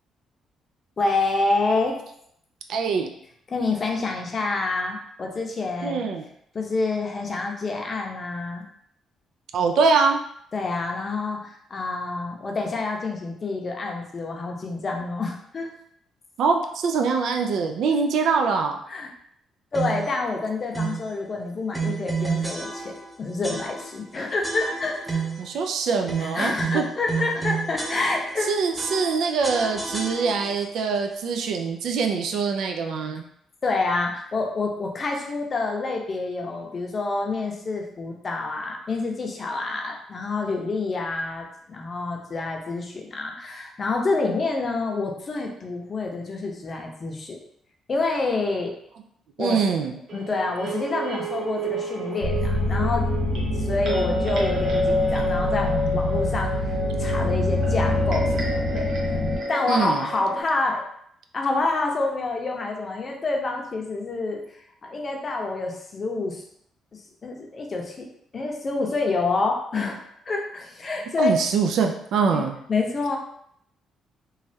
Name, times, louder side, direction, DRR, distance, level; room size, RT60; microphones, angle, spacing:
voice 1, 1.0-2.0 3.5-6.0 6.5-8.6 10.5-15.7 18.9-19.1 19.7-25.1 26.2-28.5 33.6-47.4 47.9-48.7 49.4-49.6 50.1-53.0 53.5-59.2 59.5-60.8 61.3-64.4 64.8-66.4 66.9-68.1 68.3-70.0 70.3-71.4 72.3-73.2, left 3 dB, 40° left, 1 dB, 0.6 m, -27 dB
voice 2, 2.7-3.1 5.8-6.2 9.5-10.2 16.4-18.8 25.4-26.8 28.5-33.2 49.4-49.9 59.7-60.1 71.2-72.6, right 5 dB, 75° right, 4 dB, 0.4 m, -23 dB
sound 1, 19.7-20.2 20.7-21.1 21.7-23.1 23.4-24.1 24.4-25.5 26.1-28.5 28.8-30.6, right 5 dB, 15° right, 0.6 m, -30 dB
sound 2, 50.1-60.4, equal, 60° right, 0.8 m, -29 dB
sound 3, 52.2-59.4, left 2 dB, 85° left, 0.9 m, -26 dB
3.1 x 2.3 x 2.7 m, 0.70 s
cardioid pair, 90°, 0 cm